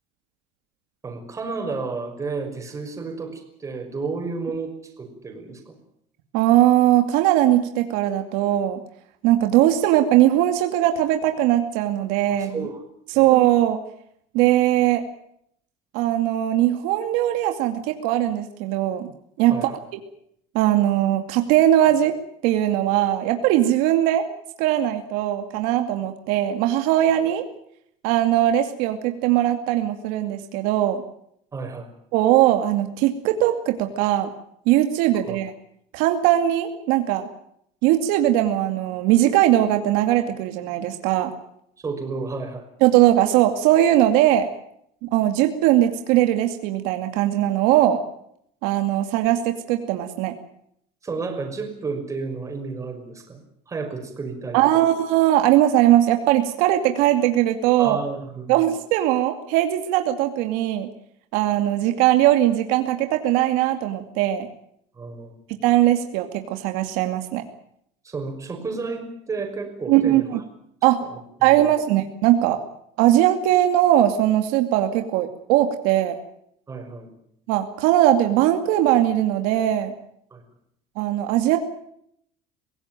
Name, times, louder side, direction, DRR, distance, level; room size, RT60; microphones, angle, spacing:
voice 1, 1.0-5.7 12.3-12.8 13.1-13.3 19.5-19.8 31.5-31.9 35.3-35.4 41.8-42.7 51.0-53.4 53.7-54.9 57.8-58.7 65.0-65.4 68.0-70.4 71.0-71.1 71.4-71.7 76.7-77.1 80.3-80.4, right 4 dB, 20° right, 4 dB, 5.7 m, -32 dB
voice 2, 6.3-8.8 9.2-12.6 13.1-13.8 14.3-15.0 15.9-19.1 19.4-19.7 20.5-22.1 22.4-24.2 24.6-27.4 28.0-31.0 32.1-34.3 34.7-35.5 35.9-37.3 37.8-41.3 42.8-44.5 45.0-48.0 48.6-50.3 54.5-58.0 58.5-60.9 61.3-64.5 65.6-67.4 69.9-70.4 70.8-71.0 71.4-72.6 73.0-76.2 77.5-79.9 81.0-81.6, right 13 dB, 80° right, 6 dB, 2.4 m, -20 dB
24.5 x 17.0 x 9.1 m, 0.70 s
cardioid pair, 140°, 15 cm